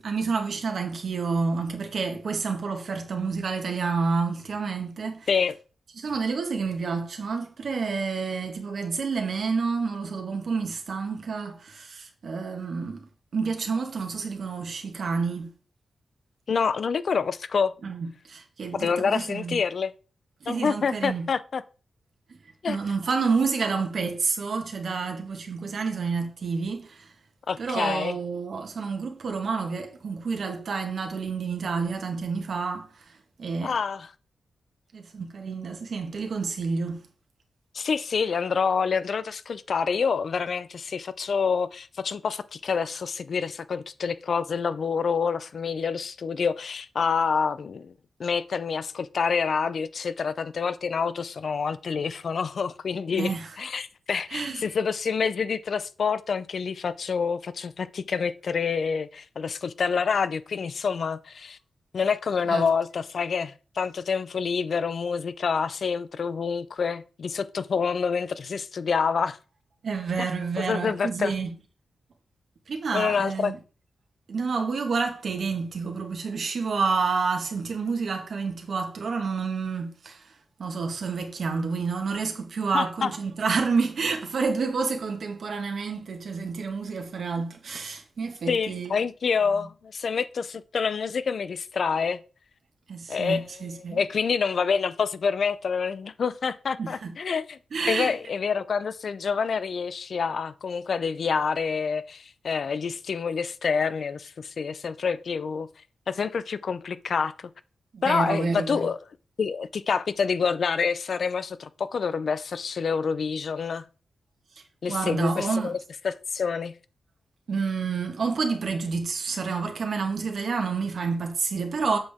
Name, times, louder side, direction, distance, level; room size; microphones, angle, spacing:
voice 1, 0.0-5.3 6.0-15.5 17.8-19.6 20.4-21.3 22.3-22.4 22.7-27.1 27.6-33.0 33.4-33.7 34.9-37.0 53.1-53.6 54.3-54.6 62.5-62.7 69.8-71.5 72.7-73.6 74.3-80.3 80.6-89.0 89.5-89.7 92.9-94.0 96.8-97.1 97.7-98.1 107.9-108.8 114.9-115.7 117.5-122.0, right 4 dB, 65° right, 1.7 m, -29 dB
voice 2, 16.5-17.7 18.7-19.9 20.5-21.6 22.6-22.8 27.5-28.1 33.6-34.1 37.7-47.9 48.2-61.6 61.9-69.4 70.2-70.3 70.7-71.3 72.9-73.5 82.7-83.1 88.5-92.2 93.1-97.6 97.9-105.7 106.1-107.5 108.0-109.0 109.4-113.8 114.8-115.8 116.0-116.7, left 5 dB, 65° left, 0.5 m, -27 dB
7.6 x 6.4 x 3.6 m
cardioid pair, 90°, 0 cm